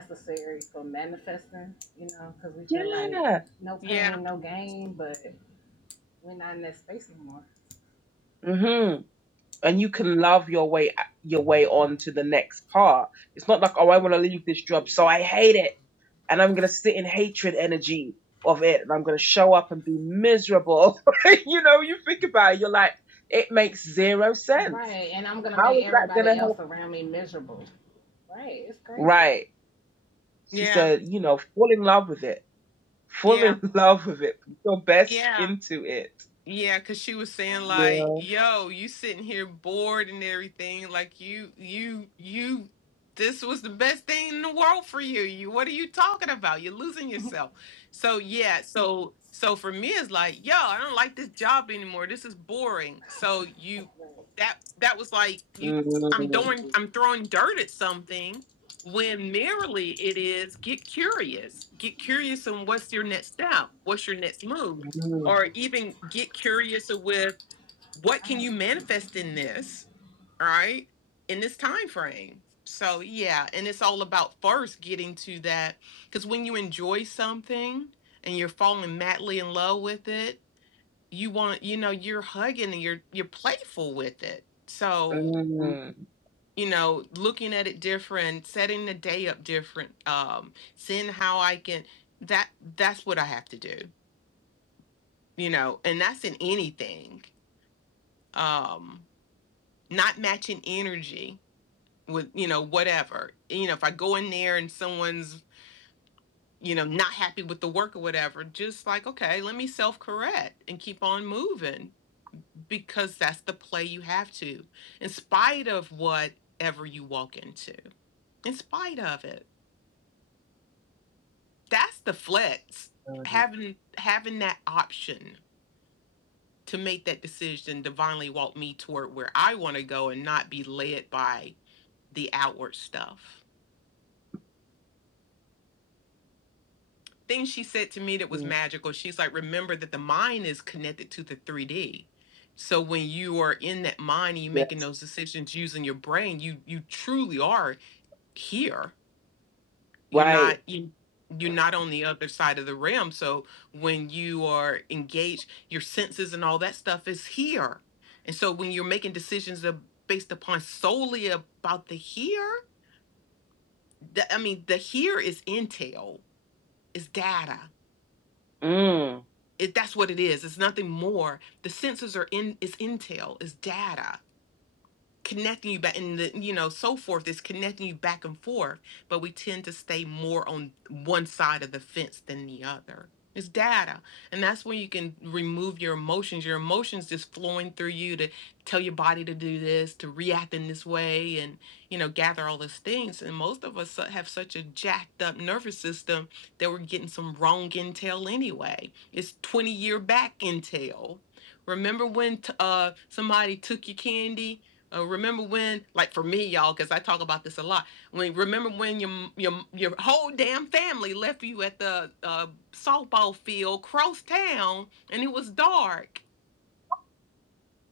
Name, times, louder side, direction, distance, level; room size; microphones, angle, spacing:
voice 1, 0.0-3.2 3.6-5.6 6.2-7.4 11.5-11.9 15.0-15.1 24.6-27.8 28.3-29.1 37.5-37.7 47.2-47.4 53.1-53.3 54.0-54.2 62.0-62.1 67.8-67.9 68.2-68.4 68.8-68.9 69.6-69.7 70.0-70.1, equal, 25° left, 1.0 m, -36 dB
voice 2, 2.7-3.4 8.4-9.0 9.6-12.4 12.7-13.1 13.4-15.7 16.3-18.1 18.4-22.9 23.3-24.8 25.6-26.5 29.0-29.4 30.5-32.4 33.1-34.3 34.6-36.1 37.7-38.2 55.6-56.4 64.8-65.3 85.1-85.9 123.1-123.3 138.3-138.5 144.5-144.7 150.1-150.5 168.6-169.2, right 2 dB, 10° right, 0.4 m, -21 dB
voice 3, 3.8-4.2 30.5-30.9 33.3-33.5 34.5-34.6 35.1-35.5 36.5-42.7 43.2-53.9 54.4-55.7 56.1-58.4 58.8-61.5 61.8-64.9 65.2-67.3 68.0-69.8 70.4-70.8 71.3-72.4 72.7-77.9 78.2-80.4 81.1-84.4 84.7-85.8 86.6-93.9 95.4-97.2 98.3-99.0 99.9-101.4 102.1-105.8 106.6-111.9 112.3-116.3 116.6-117.8 118.4-119.4 121.7-122.9 123.2-125.4 126.7-131.5 132.1-133.4 137.3-142.0 142.6-147.9 148.4-148.9 150.1-150.9 151.3-157.7 158.1-162.6 164.0-166.2 166.9-167.7 169.6-174.2 175.2-183.1 183.4-204.6 204.9-216.1, left 8 dB, 80° left, 0.3 m, -28 dB
5.3 x 2.7 x 3.1 m
head